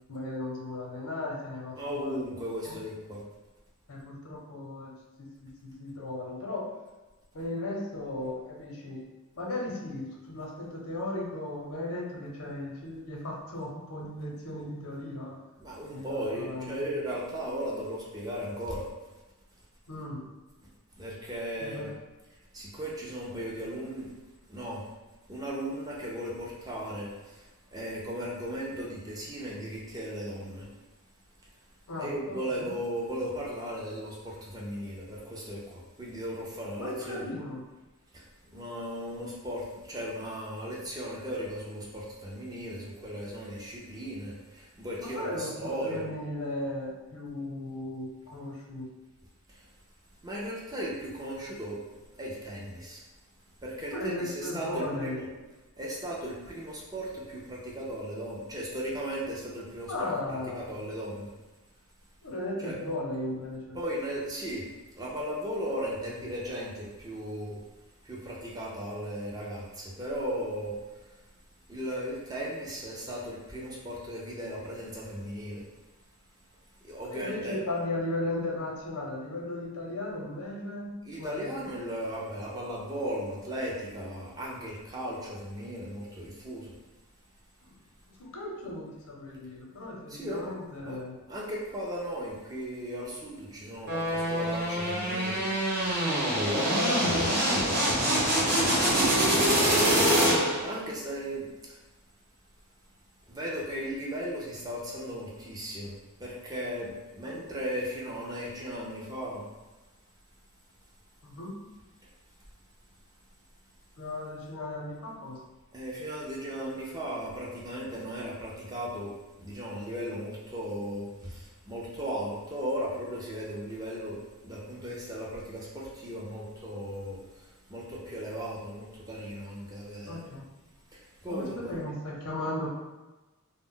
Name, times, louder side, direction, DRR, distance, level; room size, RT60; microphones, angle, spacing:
voice 1, 0.1-2.1 2.6-2.8 3.9-4.9 5.2-5.3 5.6-6.7 7.3-9.0 9.4-15.4 15.9-16.9 19.9-20.2 21.6-21.9 31.9-32.7 36.8-37.6 45.0-48.9 53.9-55.2 59.9-60.7 62.2-63.8 77.1-81.5 87.6-87.7 88.2-91.2 96.5-99.7 107.2-107.3 111.2-111.5 114.0-115.4 130.1-130.4 131.3-132.7, left 1 dB, 80° left, -2 dB, 0.7 m, -36 dB
voice 2, 1.8-3.2 15.6-18.9 21.0-21.9 22.5-24.1 24.5-24.9 25.3-30.7 32.0-37.2 38.1-38.2 38.5-46.1 49.5-49.7 50.2-51.8 52.2-53.0 53.6-55.3 55.8-61.3 62.6-62.7 63.7-64.7 65.0-67.6 68.0-71.2 71.7-75.7 76.8-77.6 81.0-86.7 90.1-90.5 90.8-91.0 91.3-95.5 95.8-95.9 96.4-97.3 98.8-99.6 100.6-101.8 103.3-109.5 115.7-130.2 130.9-131.7, equal, 15° right, -4 dB, 0.4 m, -36 dB
sound 1, 93.9-100.7, right 1 dB, 45° right, 0.9 m, -25 dB
2.1 x 2.0 x 3.6 m, 1.1 s
head